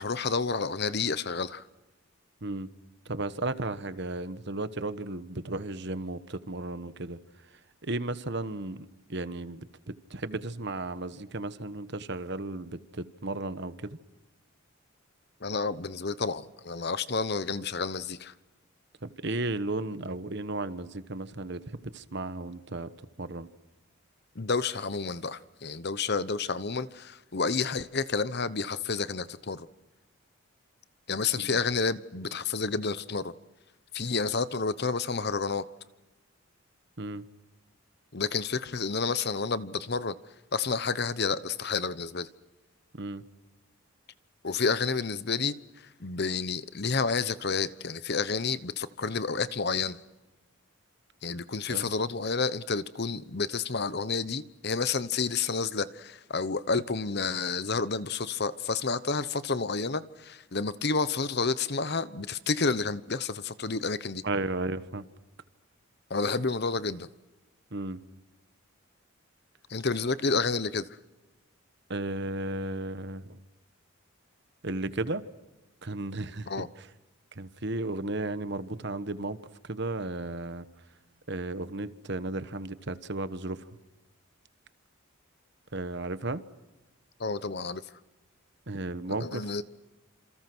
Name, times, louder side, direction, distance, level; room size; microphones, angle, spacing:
voice 1, 0.0-1.6 15.4-18.3 24.3-29.7 31.1-33.3 33.9-35.6 38.1-40.1 40.5-42.3 44.4-45.5 46.0-50.0 51.2-64.2 66.1-67.1 69.7-70.9 76.5-76.7 87.2-87.8 89.2-89.6, left 4 dB, 50° left, 1.0 m, -30 dB
voice 2, 3.0-7.2 7.8-9.6 9.9-14.0 19.0-21.6 21.9-22.9 23.2-23.5 31.3-31.5 37.0-37.2 42.9-43.2 51.7-51.9 64.2-65.1 67.7-68.0 71.9-73.4 74.6-75.2 75.8-76.5 76.8-76.9 77.3-79.4 79.6-80.6 81.3-83.6 85.7-86.4 88.7-89.6, right 2 dB, 55° right, 1.3 m, -34 dB
28.0 x 28.0 x 6.2 m
head